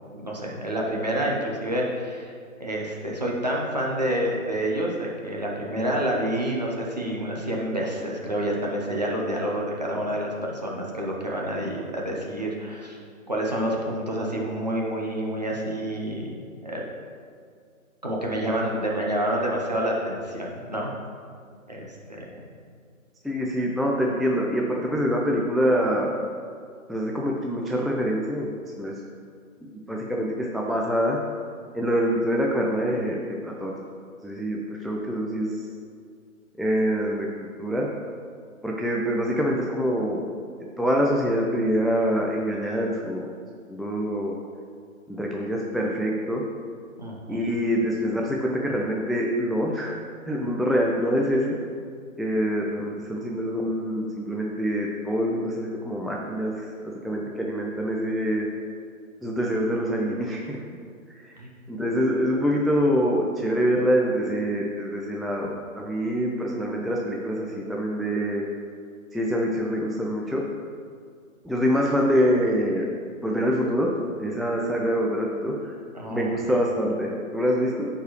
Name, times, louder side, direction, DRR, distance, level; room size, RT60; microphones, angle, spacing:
voice 1, 0.1-2.3 2.6-13.0 13.3-16.8 18.0-20.9 21.7-22.4 47.0-47.5 61.4-61.5 75.9-76.6, right 1 dB, 30° right, -3 dB, 0.8 m, -28 dB
voice 2, 23.2-26.1 26.9-28.5 28.8-29.0 29.9-31.2 31.7-33.8 34.2-35.5 36.6-37.3 37.6-37.9 38.6-40.2 40.8-43.3 43.7-44.3 45.1-46.4 47.3-50.0 50.3-51.6 52.2-58.5 59.2-60.6 61.1-61.2 61.7-68.4 69.1-70.4 71.4-72.9 73.2-73.9 74.2-75.8 76.1-77.9, equal, ahead, -2 dB, 0.3 m, -25 dB
11.0 x 4.6 x 3.0 m, 2.1 s
hypercardioid pair, 180°, 41 cm